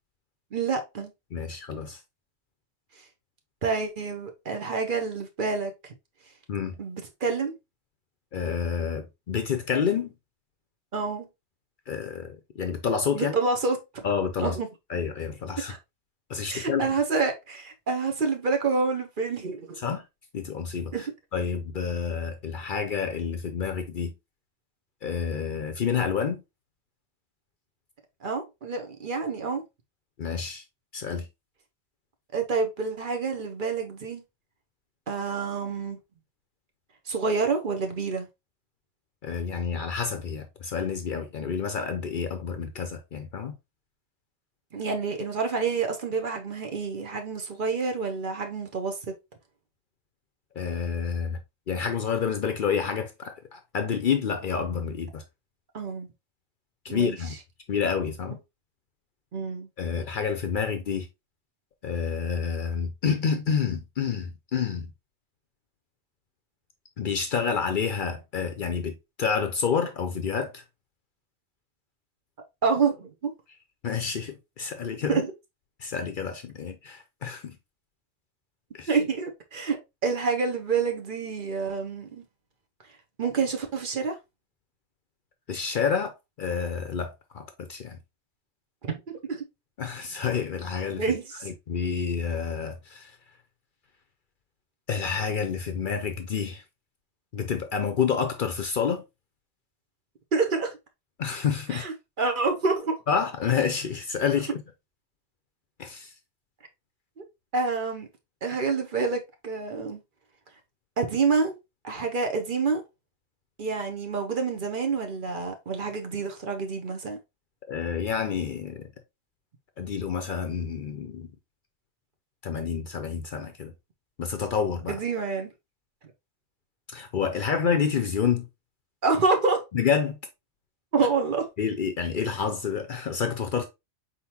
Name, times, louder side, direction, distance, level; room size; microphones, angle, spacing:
voice 1, 0.5-1.1 3.6-5.9 6.8-7.5 10.9-11.3 13.1-14.0 14.4-14.7 16.5-19.8 20.9-21.0 28.2-29.6 32.3-34.2 35.1-36.0 37.1-38.3 44.7-49.0 55.7-56.1 56.9-57.2 59.3-59.7 72.6-73.3 75.1-75.3 78.9-82.2 83.2-84.2 88.9-89.4 91.0-91.4 100.3-100.8 101.7-102.9 107.2-107.3 107.5-108.1 108.4-110.0 111.0-111.5 111.8-112.8 113.6-117.2 124.9-125.5 129.0-129.6 130.9-131.5, right 4 dB, 50° right, 0.9 m, -28 dB
voice 2, 1.3-2.0 6.5-6.7 8.3-10.1 11.9-13.3 14.0-14.6 14.9-15.7 16.3-16.9 19.8-20.0 20.3-21.1 21.3-24.1 25.0-26.4 30.2-30.6 30.9-31.3 39.2-43.5 50.6-51.4 51.7-55.2 56.8-57.4 57.7-58.4 59.8-61.1 61.8-64.9 67.0-70.6 73.8-75.2 75.8-77.6 78.7-79.0 85.5-88.0 89.8-91.1 91.4-93.2 94.9-96.6 97.3-99.0 101.2-101.8 103.1-104.6 105.8-106.1 117.7-118.9 119.8-121.3 122.4-123.7 124.2-125.0 126.9-128.5 129.7-130.2 131.6-133.7, left 6 dB, 55° left, 0.7 m, -29 dB
4.5 x 3.7 x 2.8 m
omnidirectional pair, 1.2 m